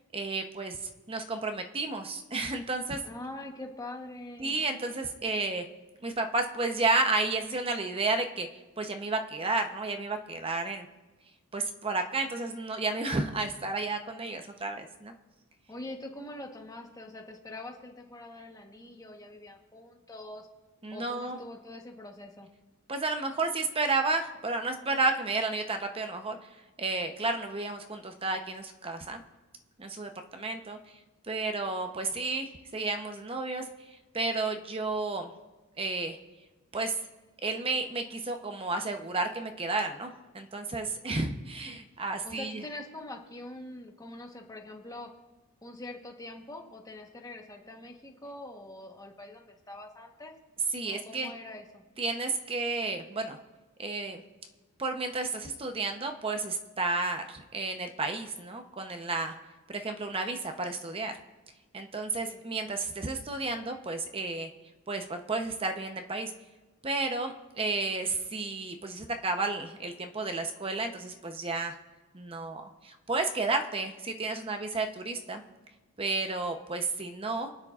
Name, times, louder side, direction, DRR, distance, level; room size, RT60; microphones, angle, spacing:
voice 1, 0.1-0.8 1.1-3.0 4.4-5.6 6.0-8.5 8.8-10.9 11.5-15.1 20.8-21.4 22.9-26.4 26.8-29.2 29.8-30.8 31.2-33.6 34.1-35.3 35.8-36.2 36.7-36.9 37.4-42.6 50.7-51.3 52.0-53.4 53.8-54.2 54.8-59.3 59.7-61.1 61.7-64.5 64.9-66.3 66.8-71.7 72.1-75.4 76.0-77.5, right 3 dB, 25° right, 5 dB, 0.8 m, -32 dB
voice 2, 3.0-4.6 15.7-20.5 20.9-22.5 42.2-45.1 45.6-50.3 50.8-51.8 62.2-62.4, left 1 dB, 15° left, 2 dB, 1.1 m, -44 dB
28.5 x 9.5 x 2.5 m, 1.2 s
head